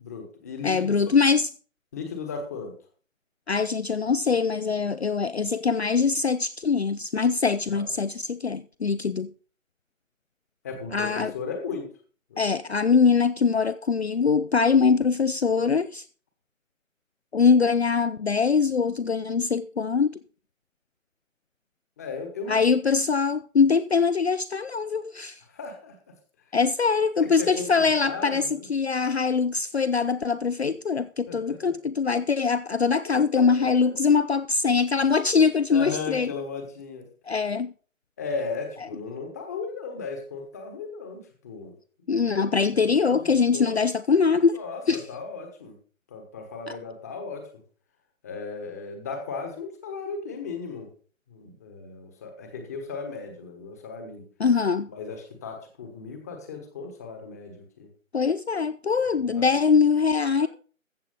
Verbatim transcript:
Bruto. E líquido, é, bruto, mas... Líquido dá quanto? Ai, gente, eu não sei, mas eu, eu, eu sei que é mais de sete mil e quinhentos. Mais de sete, mais de sete eu sei que é, líquido. É, como a, professor é muito. É, a menina que mora comigo, pai e mãe professoras, um ganha dez, o outro ganha não sei quanto. É, eu, eu... Aí o pessoal não tem pena de gastar não, viu? É sério, por isso que eu te falei lá, parece que a Hilux foi dada pela prefeitura, porque todo canto que tu vai ter, a, a toda casa tem uma Hilux e uma Pop cem, aquela motinha que eu te mostrei. Ah, aquela motinha. É. É, tipo, é. Não tá ruim não, dez pontos tá ruim não, tipo... Não, pra interior, que a gente não gasta com nada. Nossa, tá ótimo, pra, pra falar a verdade, tá ótimo. É, dá quase um salário aqui mínimo. É que aqui o salário é médio, né? Não é o salário mínimo. Uhum. Mas acho que tá tipo mil e quatrocentos conto o salário médio aqui. Pois é, pô, dez mil reais.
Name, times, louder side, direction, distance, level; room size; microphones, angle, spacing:
voice 1, 0.0-1.0 1.9-2.8 7.7-7.8 10.6-11.9 12.3-12.5 22.0-22.6 25.5-26.2 27.2-28.7 31.3-31.7 33.0-33.9 35.7-37.1 38.2-41.7 42.2-43.8 44.5-45.7 46.1-47.5 48.2-50.9 51.3-54.3 54.9-57.9 59.1-59.5 60.4-60.5, left 4 dB, 10° left, 1.2 m, -36 dB
voice 2, 0.6-1.5 3.5-9.3 10.9-11.3 12.4-16.0 17.3-20.2 22.5-25.4 26.5-36.3 37.3-37.7 42.1-44.6 44.9-45.0 46.7-46.8 54.4-54.9 58.1-60.5, left 5 dB, 55° left, 0.6 m, -23 dB
14.5 x 7.2 x 5.2 m
figure-of-eight pair, 160°, 40 cm